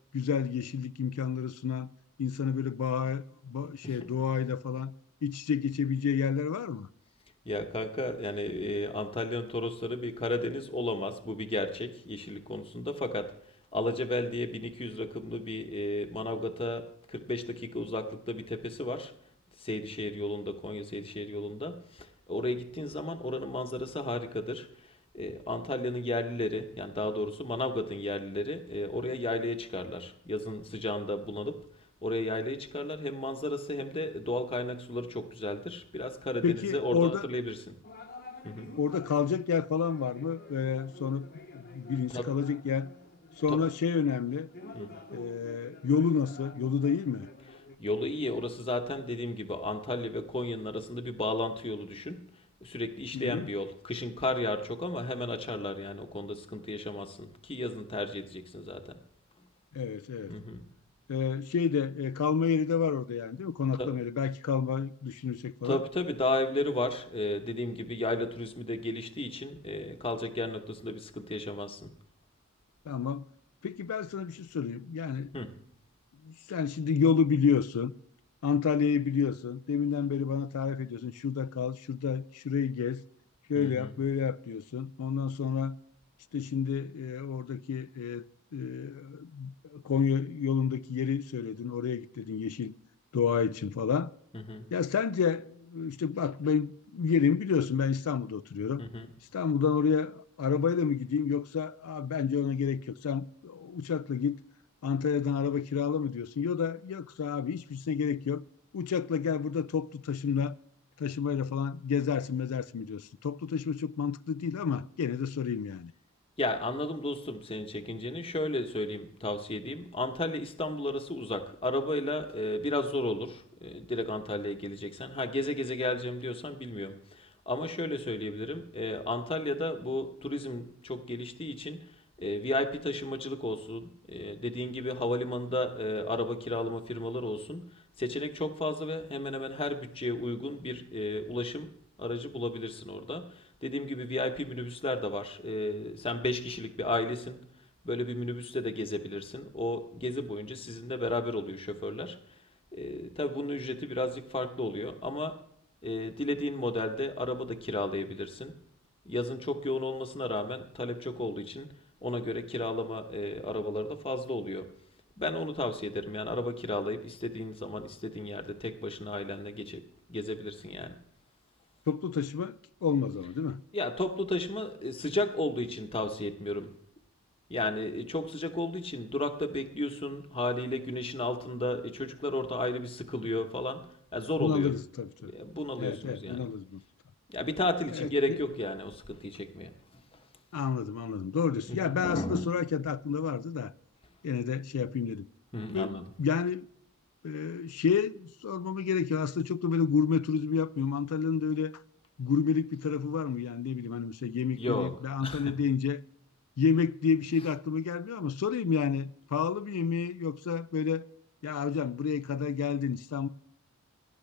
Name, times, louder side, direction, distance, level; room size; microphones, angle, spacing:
voice 1, 0.1-1.9 2.2-4.9 5.2-6.9 36.4-37.3 38.8-41.3 41.5-42.9 43.4-44.5 45.1-47.3 53.1-53.5 59.7-60.3 61.1-65.8 72.9-73.2 73.6-75.3 76.2-77.9 78.4-83.0 83.5-85.8 86.3-88.2 88.5-92.7 93.1-94.1 94.7-98.8 99.3-104.4 104.8-108.4 108.7-110.5 111.0-115.9 171.9-173.6 184.4-185.3 185.8-186.8 187.9-188.4 190.5-193.7 194.2-195.3 195.7-196.7 197.2-201.7 202.2-206.0 206.6-211.0 211.4-213.3, left 6 dB, 90° left, 0.4 m, -30 dB
voice 2, 7.4-13.4 13.7-19.1 19.6-31.7 32.0-37.8 38.4-38.8 42.1-42.3 43.5-43.6 44.7-44.9 47.8-52.3 52.6-59.0 60.3-60.7 63.8-63.9 65.6-71.9 75.3-75.5 83.5-83.9 94.3-94.7 98.8-99.1 116.4-141.7 142.0-147.4 147.8-152.2 152.7-155.4 155.8-158.6 159.0-164.7 165.2-169.8 170.1-171.0 173.7-176.7 177.5-184.7 185.3-186.5 187.3-190.2 191.7-192.5 195.5-196.0 204.6-205.6, left 1 dB, 25° left, 1.0 m, -34 dB
sound 1, 37.8-47.8, left 3 dB, 45° left, 1.0 m, -48 dB
18.0 x 11.5 x 3.4 m
head